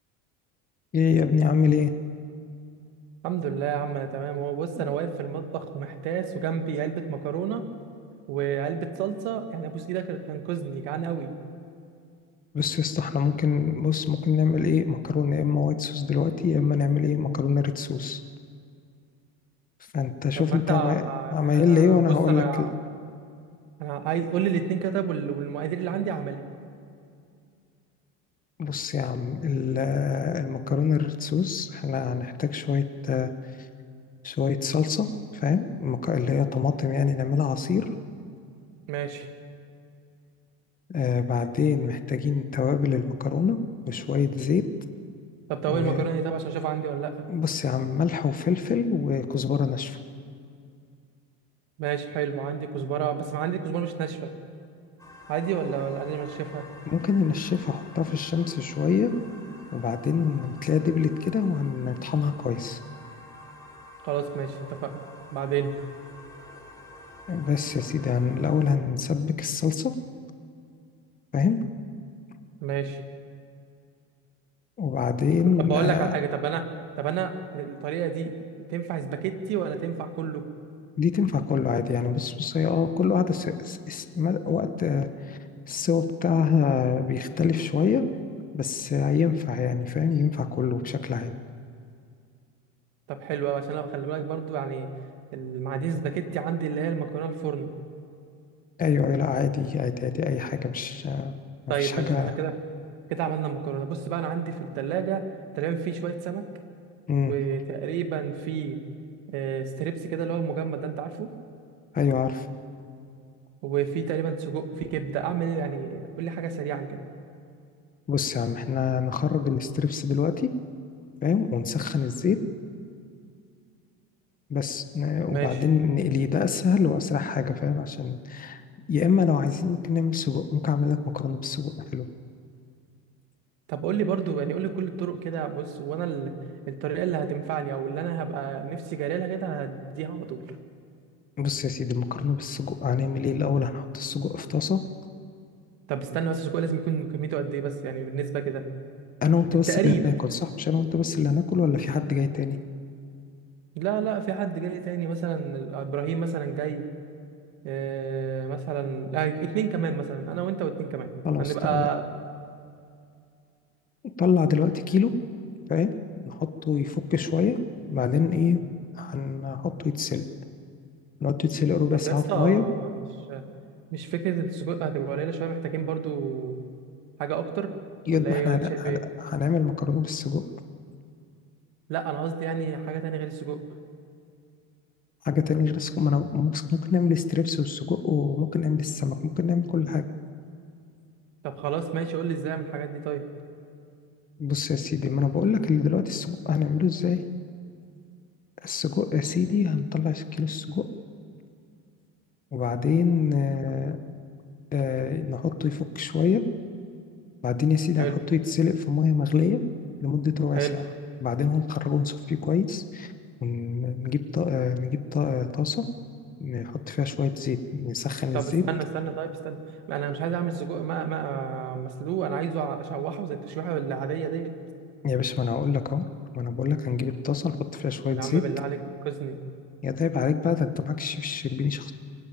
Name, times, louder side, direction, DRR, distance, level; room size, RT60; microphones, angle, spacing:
voice 1, 0.9-1.9 4.8-4.9 12.5-18.2 19.9-22.7 28.6-33.3 34.2-37.9 40.9-43.6 43.9-44.7 45.7-46.1 47.3-50.0 56.9-59.1 59.7-62.8 67.3-69.9 71.3-71.6 74.8-76.2 81.0-85.4 85.7-88.0 88.5-91.3 98.8-101.3 101.8-102.3 107.1-107.3 111.9-112.5 118.1-120.5 121.2-122.4 124.5-128.6 128.9-132.1 141.4-144.8 149.2-152.6 161.2-161.9 164.2-165.1 165.7-165.9 166.2-167.6 167.9-168.6 169.0-170.2 171.2-172.6 178.1-180.4 185.2-190.0 194.4-197.2 198.6-200.8 202.5-204.0 204.7-206.4 207.4-209.6 210.0-210.8 211.2-213.1 213.4-215.8 216.4-218.6 225.0-226.0 226.3-228.4 229.8-231.9, left 6 dB, 25° left, 9 dB, 1.3 m, -25 dB
voice 2, 3.2-7.7 8.3-11.3 20.4-22.7 23.8-26.4 38.9-39.3 45.5-47.2 51.8-54.3 55.3-56.6 64.0-64.9 65.3-65.7 72.6-73.0 75.6-76.7 77.0-78.3 78.7-80.5 93.1-94.9 95.3-97.7 101.7-102.5 103.1-105.3 105.5-106.5 107.3-108.8 109.3-111.3 113.6-117.0 125.3-125.6 133.7-136.3 136.7-140.4 145.9-148.6 149.5-150.0 153.8-156.8 157.6-161.1 161.4-162.1 172.0-173.0 173.3-173.4 173.9-176.6 177.2-177.7 178.1-179.0 181.9-183.6 191.4-193.2 208.0-208.2 210.5-210.8 218.3-219.6 219.9-224.6 228.1-229.4, right 8 dB, 75° right, 7 dB, 2.2 m, -29 dB
sound 1, 55.0-68.7, left 1 dB, 10° left, 3.6 m, -48 dB
24.5 x 16.5 x 9.1 m, 2.3 s
supercardioid pair, 125°, 33 cm